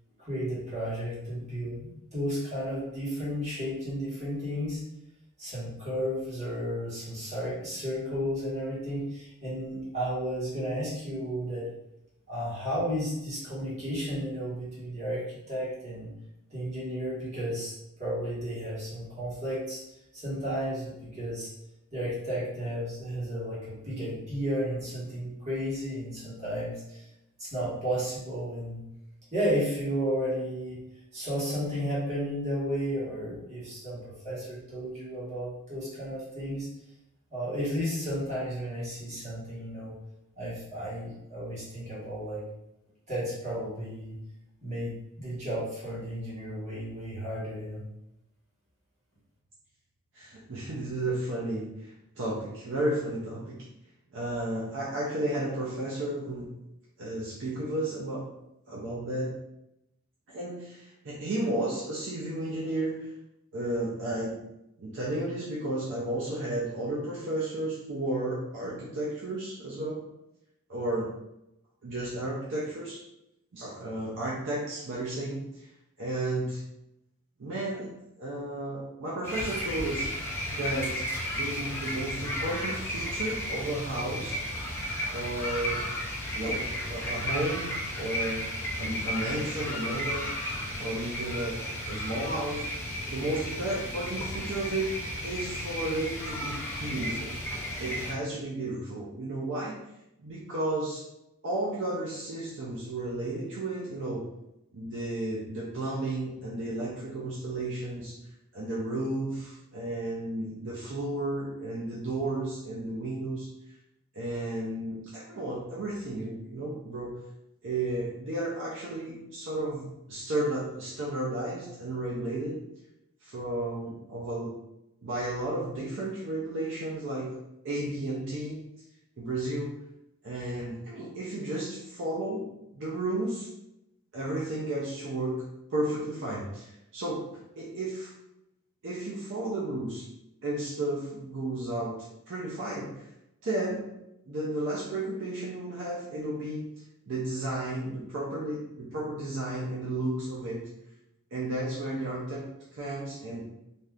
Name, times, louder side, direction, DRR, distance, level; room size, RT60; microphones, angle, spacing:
voice 1, 0.2-4.8 5.4-11.7 12.3-16.1 16.5-19.8 20.1-21.5 21.9-27.1 27.4-28.8 29.3-30.8 31.1-36.7 37.3-39.9 40.4-42.4 43.1-44.2 44.6-47.8, equal, 30° right, -8 dB, 1.4 m, -33 dB
voice 2, 50.1-53.7 54.1-56.5 57.0-58.3 58.7-59.3 60.3-63.1 63.5-64.4 64.8-70.0 70.7-71.1 71.8-73.0 73.5-75.7 76.0-76.6 77.4-77.9 78.2-80.1 80.5-81.1 81.3-84.4 85.1-85.9 86.3-88.4 88.8-90.3 90.8-92.7 93.1-94.9 95.2-97.3 97.8-99.8 100.2-101.0 101.4-104.2 104.7-108.2 108.5-113.5 114.1-117.1 117.6-122.6 123.2-124.5 125.0-127.3 127.6-128.6 129.2-129.7 130.2-132.4 132.7-133.5 134.1-135.4 135.7-137.2 137.6-138.1 138.8-140.1 140.4-141.9 142.3-143.1 143.4-143.8 144.3-146.6 147.1-150.7 151.3-152.5 152.7-153.5, right 1 dB, 55° right, -5 dB, 0.5 m, -33 dB
sound 1, 79.2-98.1, equal, 10° left, 0.5 m, -34 dB
3.4 x 2.7 x 2.4 m, 0.87 s
head